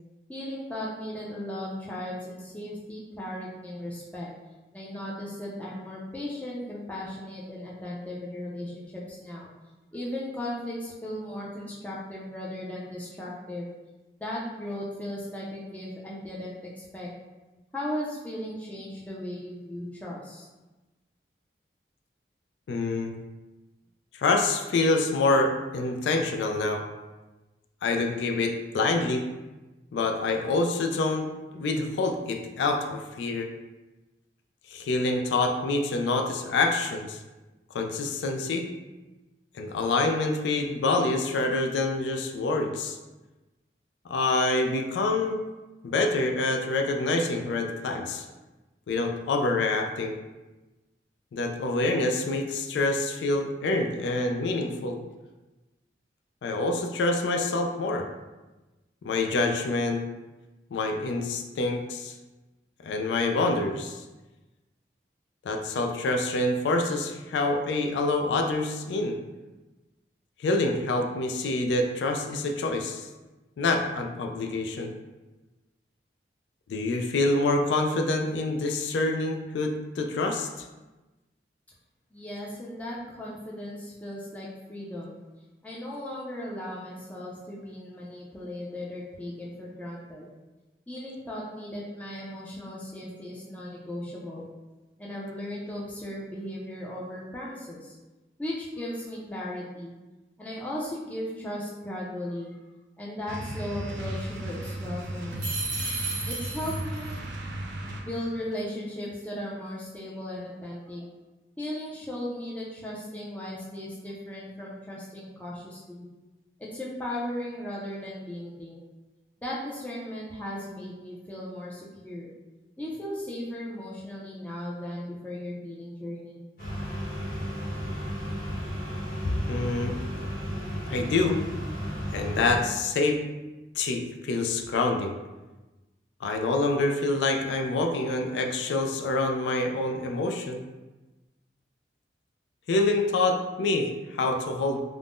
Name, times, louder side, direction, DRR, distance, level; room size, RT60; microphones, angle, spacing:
voice 1, 0.3-4.3 4.7-8.8 9.1-9.5 9.9-13.7 14.2-17.1 17.7-20.5 82.1-85.2 85.6-90.3 90.9-94.5 95.0-98.0 98.4-99.9 100.4-102.6 103.0-105.5 106.3-107.2 108.0-111.1 111.6-116.0 116.7-118.8 119.4-122.3 122.8-126.4, left 1 dB, 10° left, -5 dB, 0.4 m, -36 dB
voice 2, 22.7-23.1 24.1-26.8 27.8-29.2 29.9-31.3 31.5-33.5 34.7-37.2 37.7-38.7 39.6-43.0 44.1-45.4 45.8-48.2 48.9-50.2 51.3-55.0 56.4-58.1 59.0-60.0 60.7-62.1 62.8-64.0 65.4-69.2 70.4-73.1 73.6-74.9 76.7-80.5 129.2-130.0 130.9-131.4 132.1-133.2 133.8-135.2 136.2-140.6 142.7-144.8, left 2 dB, 85° left, 4 dB, 0.3 m, -26 dB
sound 1, 103.3-108.4, right 1 dB, 85° right, 0.4 m, -35 dB
sound 2, 105.4-107.1, right 3 dB, 65° right, 0.8 m, -33 dB
sound 3, 126.6-132.6, equal, 55° left, 1.0 m, -33 dB
2.5 x 2.0 x 3.5 m, 1.1 s
head